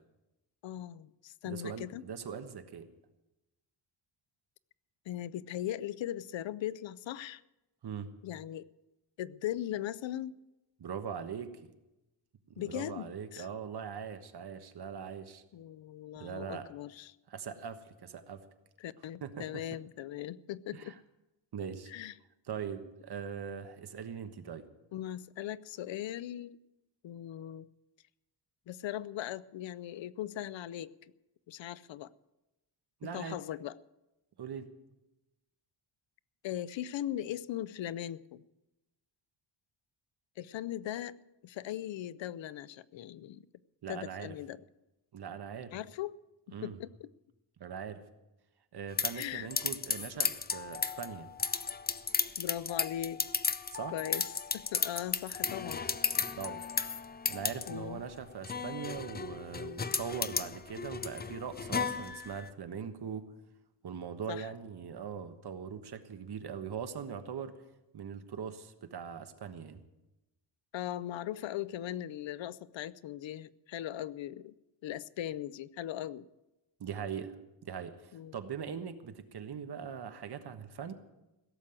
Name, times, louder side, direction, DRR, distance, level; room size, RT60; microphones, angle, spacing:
voice 1, 0.6-2.0 5.1-7.4 8.2-8.7 9.2-10.3 12.6-13.5 15.5-17.2 18.8-21.0 21.9-22.1 24.9-26.6 27.0-27.7 28.7-30.9 31.5-32.1 33.1-33.8 36.4-38.4 40.4-41.2 41.4-43.4 43.9-44.6 45.7-46.1 46.6-47.1 49.1-49.5 52.4-53.2 53.9-54.3 54.5-55.9 57.7-58.0 64.3-64.5 70.7-74.5 74.8-76.3 78.1-78.4, left 12 dB, 80° left, 19 dB, 0.6 m, -39 dB
voice 2, 1.4-2.9 7.8-8.1 10.8-11.7 12.5-15.4 16.1-16.7 17.3-18.4 19.2-19.6 20.7-20.9 21.5-21.9 22.5-24.7 33.0-33.4 34.4-34.7 43.8-44.3 45.1-45.8 46.5-46.8 47.6-48.0 48.7-51.3 53.7-54.0 56.4-56.6 57.3-63.3 63.8-67.6 67.9-69.8 76.8-80.9, right 7 dB, 60° right, 9 dB, 1.3 m, -41 dB
sound 1, 49.0-62.5, left 5 dB, 20° left, 0.5 m, -35 dB
16.5 x 7.5 x 8.8 m, 1.0 s
wide cardioid pair, 110°, 45 cm